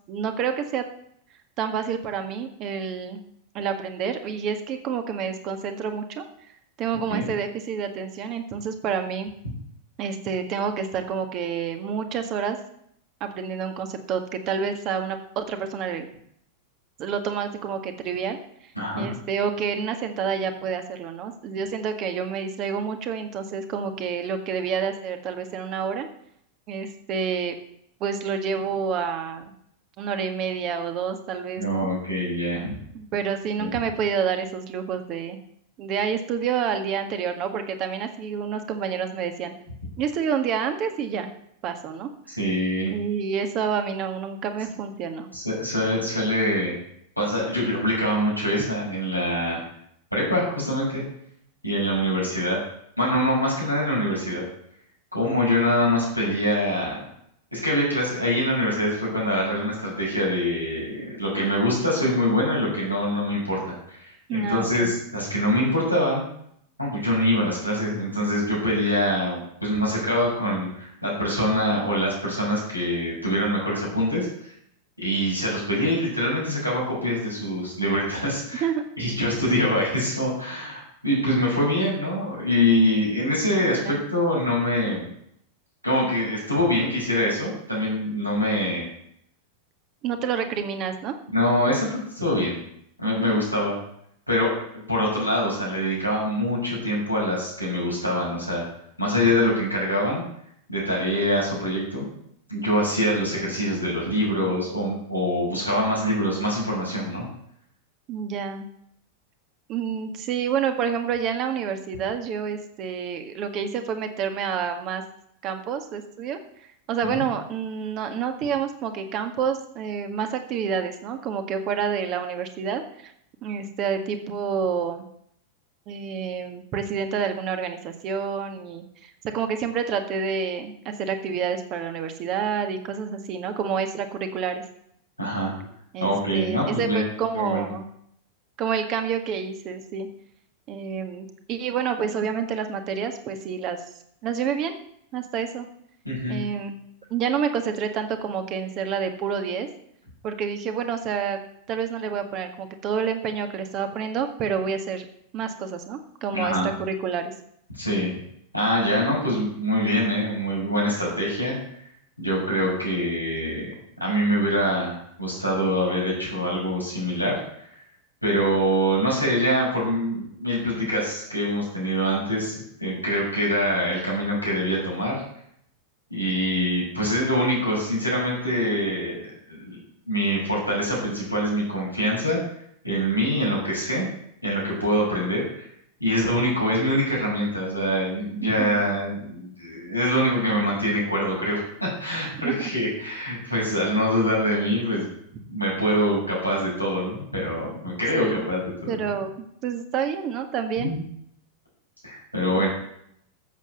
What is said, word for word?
no creo que sea tan fácil para mí el, el aprender y es que como que me desconcentro mucho, tengo como ese Ok. déficit de atención, entonces para mí este, tengo que estar como que muchas horas aprendiendo un concepto que tal vez a una otra persona le- lo toma así como que trivial, Ajá. este, o que en una sentada ya puede hacerlo, ¿no? Yo siento que yo me distraigo mucho y entonces como que lo que debía de hacer tal vez en una hora, este, pues lo llevo a una hora y media o dos tal vez, ¿no? Ok, ya. Pero sí, nunca me he podido dar esos lujos de, de, ay, estudio al día anterior, ¿no? Porque también así unos compañeros me decían, yo estudio un día antes y ya, paso, ¿no? Sí. Y eso a mí no, nunca me funcionó. Su- Suele, suele pasar, yo, yo aplicaba mucho esa en la prepa, justamente, y en la universidad. Bueno, no, más que nada en la universidad. Como yo nada más pedía. Es que había clases, ahí en la universidad fue cuando agarré una estrategia de lo que me gusta, soy muy bueno, y lo que no, no me importa. No, ok. Entonces, las que no me importaban, no, pues yo no iba a las clases. Entonces yo pedía, pues me acercaba con la persona o las personas que tuvieron mejores apuntes y se los pedía y literalmente sacaba copias de sus libretas y yo estudiaba eso y pues me fue bien, ¿no? Y en ese Mira. aspecto no me, como que estuvo bien que hiciera eso, también no me, No te lo recriminas, ¿no? no, esa parte estuvo bien, me, me gustaba, pero por otro lado, o sea, le dedicaba mucho tiempo a las que me gustaban, o sea, más allá de lo que encargaban de tareas o proyecto, yo hacía los ejercicios de los libros o, o buscaba más libros, más información, ¿no? Ya. Mm, sí, bueno, por ejemplo, ya en la universidad yo este, lo que hice fue meterme a más campos de estudio. O sea, Ujú. bueno, mm, no, no digamos como que campos, eh, más actividades, ¿no? Como que fuera de la universidad, este, de tipo eh, presidenta de alguna organización y, o sea, como que siempre traté de hacer actividades para la universidad y cosas así, ¿no? Como extracurriculares. Ajá, ok, Este, no, pues ese fue bien, qué bueno. como como el cambio que hice, sí. Em, y bueno, pues obviamente las materias, pues sí, las, las llevé bien, hasta eso. Ujú. Em, ya no me concentré tanto como que en ser la de puro diez porque dije, bueno, o sea, tal vez no le voy a poner como que todo el empeño que le estaba poniendo, pero voy a hacer más cosas, ¿no? Como Ajá, extracurriculares. sí. Ah, ya, no, pues muy bien, ¿eh? Muy buena estrategia. Yo creo que a mí me hubiera gustado haber hecho algo similar, pero no sé, ya por mil pláticas que hemos tenido antes, eh, creo que era el camino que debía tomar y pues es lo único, sinceramente mi fortaleza principal es mi confianza en mí, en lo que sé y en lo que puedo aprender y es lo único, es mi única herramienta, o sea, ya es lo único que me mantiene cuerdo, creo. Porque, pues, al no dudar de mí, pues, me puedo capaz de todo, ¿no? Pero me creo Sí, capaz de todo. pero pues está bien, ¿no? También. Pero bueno,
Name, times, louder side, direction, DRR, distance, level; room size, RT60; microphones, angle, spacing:
voice 1, 0.1-0.8 1.6-3.2 3.5-6.2 6.8-9.3 10.0-12.6 13.2-16.1 17.0-18.7 19.0-26.1 26.7-27.5 28.0-29.4 30.0-31.9 32.9-35.4 35.8-39.5 40.0-41.3 41.6-42.1 42.9-45.3 64.3-64.9 78.6-78.8 83.6-84.0 90.0-91.2 99.4-99.6 108.1-108.7 109.7-115.0 115.4-116.4 116.9-123.1 123.4-125.0 125.9-134.7 135.9-137.9 138.6-140.1 140.7-143.8 144.2-144.8 145.1-145.7 146.3-146.8 147.1-149.7 150.2-151.4 151.7-155.1 155.3-157.3 188.4-188.9 192.4-192.7 198.1-198.5 198.9-200.9 202.6-202.7, right 7 dB, 35° right, 7 dB, 1.8 m, -28 dB
voice 2, 18.8-19.1 31.6-32.7 33.6-33.7 42.4-42.9 45.3-46.8 47.2-49.6 50.1-51.0 51.6-52.6 53.0-54.4 55.1-57.1 57.5-64.0 64.3-66.2 66.8-74.5 75.0-78.6 79.0-85.1 85.8-88.9 91.3-92.5 93.0-93.8 94.3-98.6 99.0-100.2 100.7-102.1 102.5-107.2 117.0-117.2 135.2-135.5 136.0-137.1 137.3-137.7 146.0-146.4 156.3-156.7 157.7-158.1 158.5-161.6 162.2-167.4 168.2-172.5 172.8-175.2 176.1-179.8 180.1-182.4 182.8-184.0 184.4-185.7 186.0-195.1 195.5-199.0 200.8-201.0 202.0-202.7, equal, 90° right, -4 dB, 6.9 m, -24 dB
13.5 x 7.7 x 6.9 m, 0.71 s
figure-of-eight pair, 90°, 0 cm